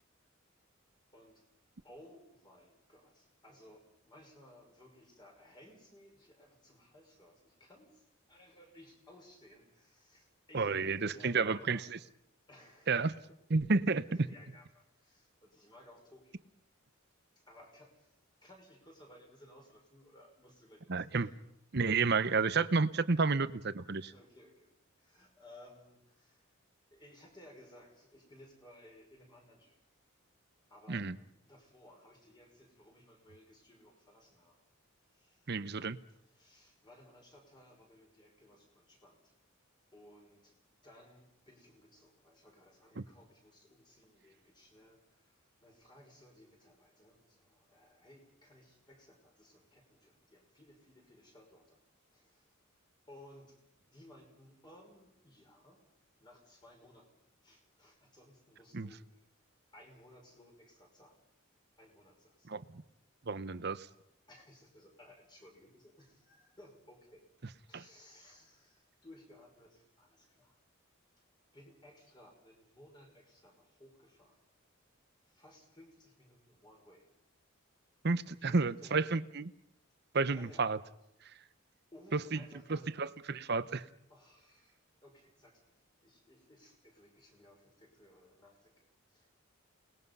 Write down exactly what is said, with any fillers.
Und oh mein Gott, also manchmal wirklich, da hängt's mir wirklich einfach zum Hals raus. Ich kann's einfach nicht ausstehen. Ich Oh je, das klingt aber ja, brenzlig. Ja. ja, ja. Und ich mag auch Tokio. Aber kann, kann ich mich kurz dabei ein bisschen auslassen oder musst du gleich Ja, los? im, nee, immer. Also ich hatte noch, ich hatte ein paar Minuten Zeit noch für dich. Okay, okay. Ähm, ich habe dir ja gesagt, ich bin jetzt bei in einem anderen Job. Aber Mhm. davor habe ich dir erzählt, warum ich mein vorheriges Gym überhaupt verlassen habe. Nee, wieso denn? War in einem anderen Stadtteil, war bei mir um die Ecke, war super entspannt. Und dann bin ich umgezogen, weil ich war gerade erst angekommen, ich musste umziehen, Leben geht schnell. Und dann frage ich so die Mitarbeiter, so, äh, hey, kann ich wechseln? Das ist so ein Kettengym, die haben viele, viele, viele Standorte. Und die meinten, ähm, ja, nach zwei Monaten. Ansonsten musst du einen Monatslohn extra zahlen. Ein Monatssatz. Wa- Warum denn das? Ich dachte mir so, äh, entschuldigen bitte. Okay. Durchgeatmet, alles klar. Bin extra, einen Monat extra noch hochgefahren. Fast fünfzig Minuten One Way. fünfzig, also zwei Hinterher, Stunden, zwei ja, Stunden ja, Fahrt. Plus um die, einfach plus die Kosten für die Fahrt. Oh, okay, sag's mir nicht. Ich, ich, ich reg mich schon wieder auf, wenn ich direkt darüber nachdenke.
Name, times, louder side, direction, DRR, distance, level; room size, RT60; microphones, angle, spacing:
voice 1, 1.1-1.4 1.8-11.9 12.5-13.2 14.1-16.4 17.4-21.3 24.1-24.7 25.0-26.6 26.9-29.8 30.7-31.1 31.4-34.6 35.1-35.5 36.3-39.3 39.9-40.6 40.8-51.8 52.1-52.5 53.1-55.8 56.2-59.2 59.7-61.2 61.8-62.5 64.3-67.2 67.7-70.6 71.5-74.4 75.2-77.1 78.3-79.2 80.3-80.6 81.9-82.9 84.1-85.6 86.0-89.3, left 1 dB, 20° left, 1 dB, 5.7 m, -59 dB
voice 2, 10.5-12.0 12.9-13.1 13.5-14.0 20.9-21.3 21.7-24.1 30.9-31.1 35.5-36.0 43.0-43.1 58.7-58.9 62.5-62.8 63.3-63.9 67.7-67.8 78.0-79.5 80.1-80.8 81.2-81.3 82.1-82.4 82.7-83.9, right 4 dB, 50° right, 14 dB, 0.8 m, -31 dB
29.0 x 20.0 x 5.5 m, 0.75 s
head